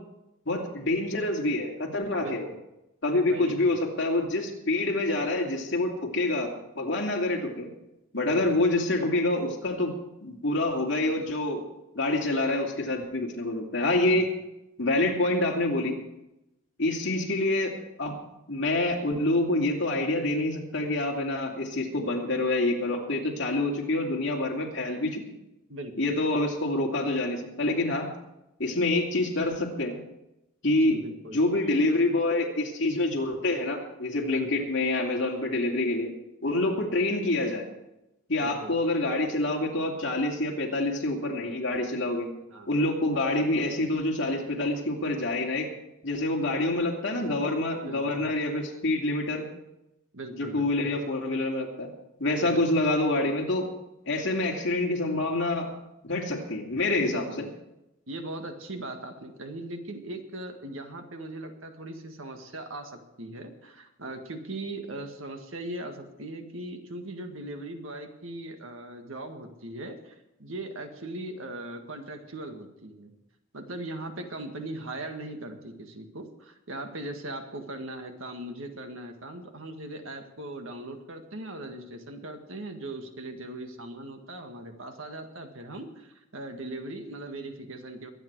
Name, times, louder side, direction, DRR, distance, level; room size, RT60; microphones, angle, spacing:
voice 1, 0.5-2.5 3.0-6.5 6.8-7.7 8.1-9.9 10.2-11.6 11.9-14.3 14.8-16.0 16.8-17.7 18.0-18.1 18.5-25.2 26.0-28.1 28.6-30.0 30.6-31.0 31.3-36.1 36.4-37.7 38.3-42.3 42.7-45.7 46.0-49.4 50.3-51.9 52.2-53.7 54.0-55.7 56.0-57.4, left 2 dB, 60° left, 0 dB, 2.7 m, -27 dB
voice 2, 2.2-2.6 3.3-3.8 8.2-8.6 14.1-14.2 25.7-26.1 30.8-31.4 34.3-34.5 38.4-38.7 42.5-42.7 47.7-48.2 50.1-50.9 52.4-52.8 55.0-55.1 57.0-57.5 58.1-73.1 73.5-88.1, right 1 dB, 75° right, 5 dB, 1.8 m, -39 dB
22.5 x 9.0 x 4.7 m, 0.91 s
head